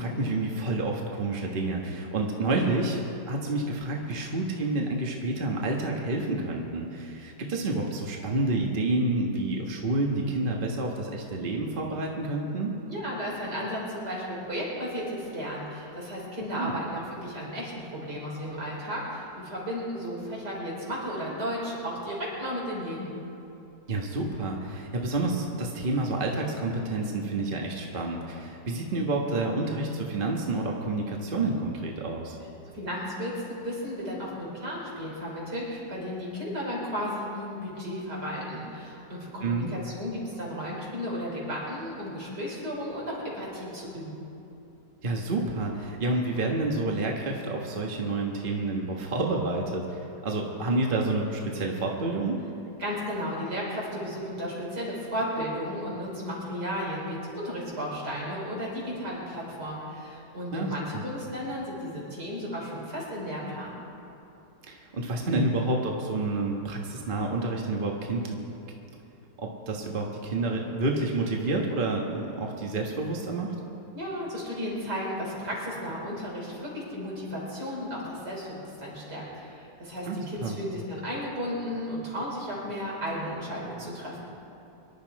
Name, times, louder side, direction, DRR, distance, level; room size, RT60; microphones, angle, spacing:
voice 1, 0.0-3.0 3.3-12.7 16.5-16.8 23.9-32.4 39.4-39.7 45.0-52.4 60.5-60.7 64.7-68.4 69.4-73.5 80.1-80.5, right 2 dB, 35° right, 0 dB, 1.4 m, -29 dB
voice 2, 12.9-23.1 32.6-44.2 52.8-63.7 73.9-84.2, equal, 70° right, -4 dB, 4.9 m, -34 dB
25.0 x 11.5 x 4.7 m, 2.8 s
omnidirectional pair, 1.8 m